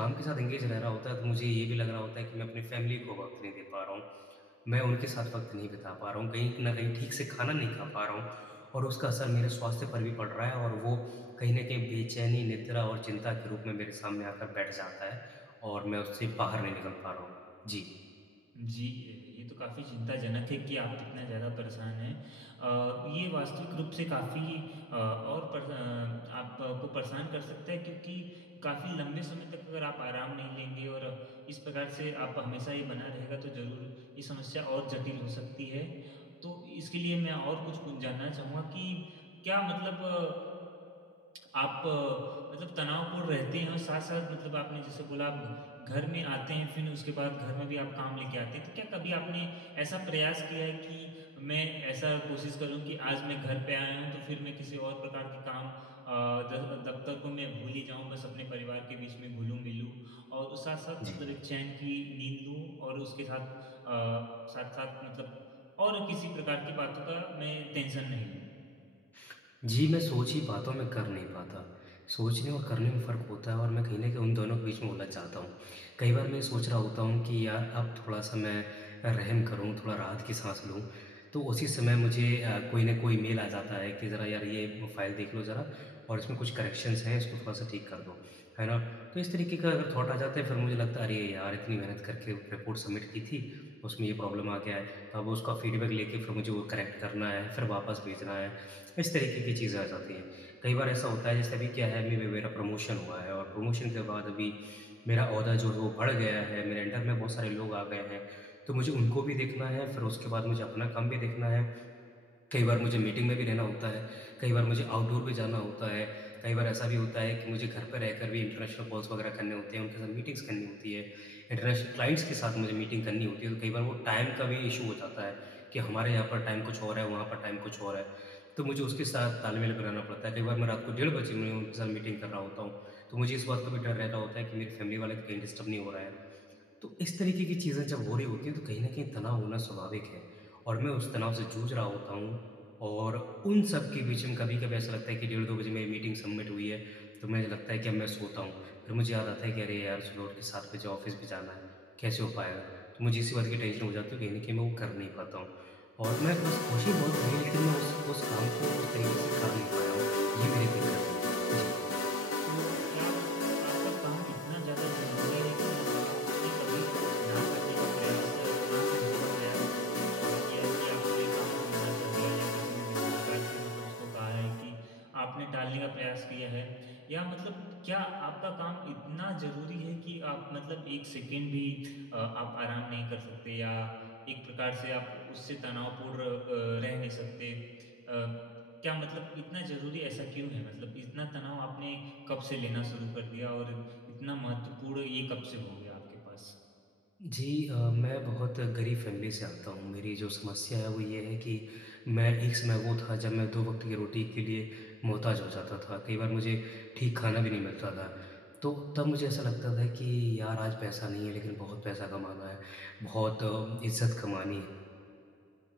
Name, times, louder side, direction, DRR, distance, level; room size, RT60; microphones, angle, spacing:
voice 1, 0.0-4.0 4.7-17.3 17.6-17.9 61.0-61.2 69.1-69.4 69.6-88.8 89.1-111.7 112.5-136.1 136.8-142.4 142.8-151.6 152.0-152.6 153.0-161.2 161.5-161.7 197.2-214.7, left 1 dB, 10° left, -2 dB, 1.1 m, -34 dB
voice 2, 18.5-31.1 31.5-33.9 34.2-40.3 41.5-42.2 42.5-65.3 65.8-68.4 162.4-169.8 170.2-177.6 177.8-183.9 184.3-188.3 188.8-192.0 192.3-193.8 194.2-196.5, right 1 dB, 60° right, -3 dB, 2.2 m, -37 dB
sound 1, 156.0-174.6, left 1 dB, 55° left, 1.0 m, -33 dB
26.5 x 12.0 x 3.0 m, 2.5 s
head